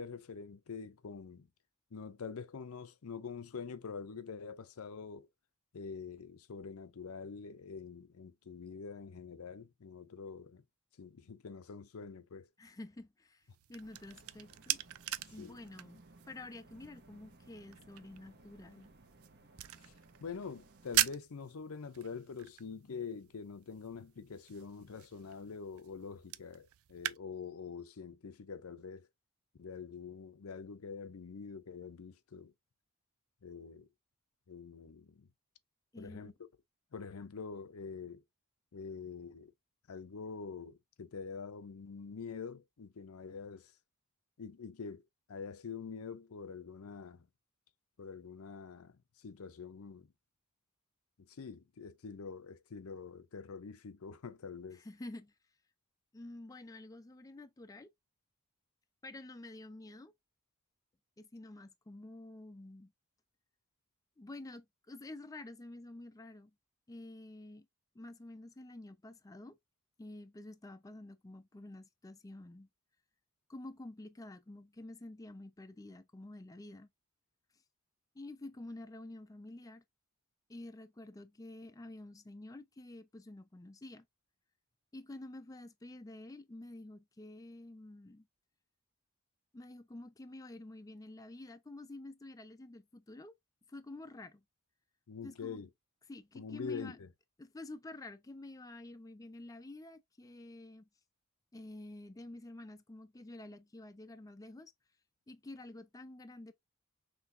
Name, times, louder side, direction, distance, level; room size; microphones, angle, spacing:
voice 1, 0.0-1.5 1.9-5.3 5.7-10.6 11.0-12.5 15.4-15.6 19.8-19.9 20.2-29.1 29.6-32.5 33.4-33.9 34.5-35.3 36.0-36.3 36.9-38.2 38.7-39.5 39.9-43.7 44.4-45.0 45.3-47.3 48.0-50.1 51.2-54.8 95.1-95.7 96.4-97.1, left 5 dB, 70° left, 0.6 m, -45 dB
voice 2, 12.6-14.8 15.3-18.9 35.9-36.4 54.7-55.3 56.1-57.9 59.0-60.1 61.2-62.9 64.2-66.5 66.9-67.7 67.9-69.6 70.0-72.7 73.5-76.9 78.1-79.8 80.5-84.1 84.9-88.3 89.5-93.3 93.7-94.4 95.2-95.6 96.1-97.0 97.4-100.9 101.5-104.7 105.3-106.5, left 2 dB, 15° left, 0.4 m, -49 dB
sound 1, 13.4-27.2, right 14 dB, 70° right, 0.4 m, -42 dB
sound 2, 13.8-21.2, right 2 dB, 50° right, 1.1 m, -61 dB
5.8 x 3.3 x 2.6 m
head